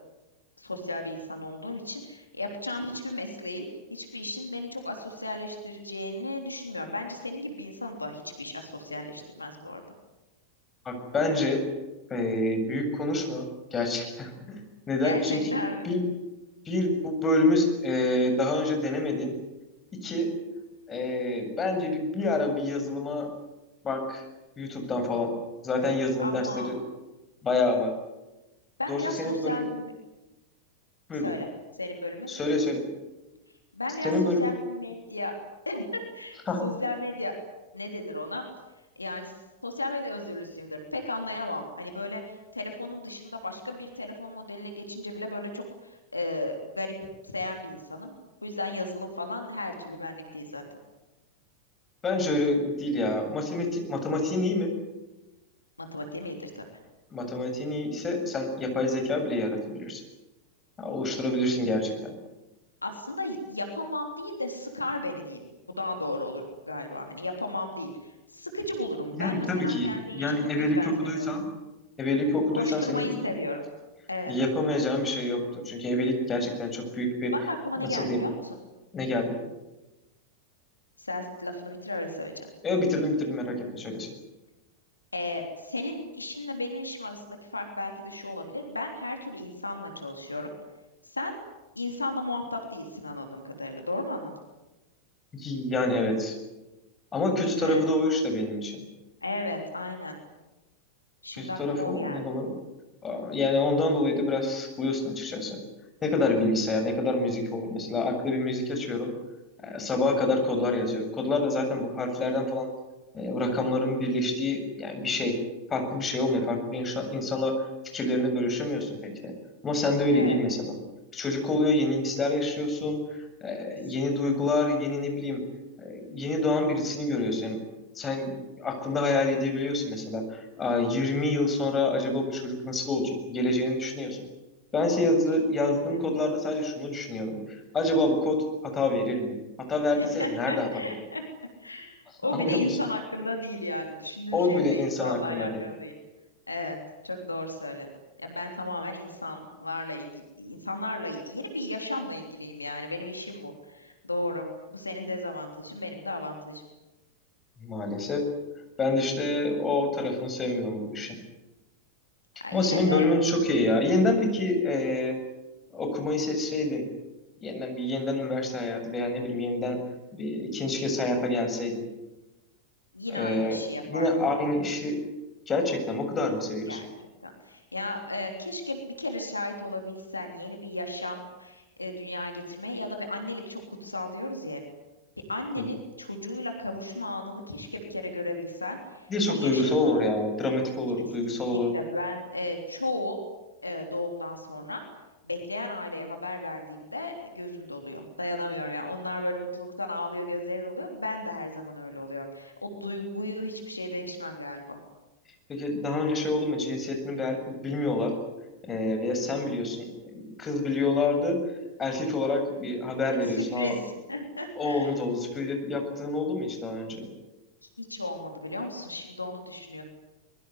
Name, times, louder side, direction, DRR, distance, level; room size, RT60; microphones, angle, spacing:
voice 1, 0.6-9.8 15.0-15.9 26.2-26.7 28.8-29.9 31.2-31.5 31.8-32.3 33.7-35.3 35.6-37.3 37.7-38.4 39.0-39.3 39.6-46.9 47.3-48.1 48.4-50.6 55.8-56.6 62.8-71.3 72.5-73.7 74.1-74.4 77.3-78.6 81.0-82.5 85.1-90.5 91.0-91.4 91.7-94.3 97.6-97.8 99.2-100.2 101.2-102.4 120.1-120.4 124.0-124.1 135.6-136.0 140.0-141.3 141.6-146.0 146.5-146.8 147.0-147.9 148.2-150.1 150.4-154.5 154.7-156.6 162.4-163.1 172.9-174.1 176.7-176.9 177.2-184.6 185.3-190.1 191.0-193.2 193.6-194.8 195.2-204.8 209.1-209.5 213.1-214.9 217.6-219.8, left 2 dB, 80° left, 5 dB, 3.3 m, -34 dB
voice 2, 10.8-11.6 12.1-13.4 13.7-14.6 14.9-15.6 15.8-16.0 16.7-19.3 20.0-20.3 20.9-23.3 23.8-24.2 24.6-25.4 25.6-26.7 27.4-27.9 28.9-29.7 31.1-31.3 32.3-32.8 34.0-34.4 36.5-36.6 52.0-54.7 57.1-60.0 60.8-62.1 69.2-71.5 72.0-73.3 74.3-77.3 77.8-78.2 78.9-79.4 82.6-84.1 95.3-96.3 97.1-98.7 101.3-102.5 103.0-105.6 106.0-109.1 109.6-112.7 113.1-115.3 115.7-117.5 117.9-119.3 119.6-120.7 121.1-125.4 125.8-127.6 127.9-134.2 134.7-139.3 139.7-140.7 142.3-142.8 144.3-145.6 157.6-158.2 158.8-161.2 162.5-165.1 165.7-166.9 167.4-169.8 170.1-171.8 173.1-173.6 173.9-175.0 175.5-176.8 185.6-185.7 189.1-191.7 205.5-208.1 208.7-211.4 211.8-213.7 214.6-217.1, left 2 dB, 20° left, 4 dB, 7.6 m, -27 dB
23.5 x 23.0 x 9.6 m, 1.0 s
figure-of-eight pair, 90°, 0 cm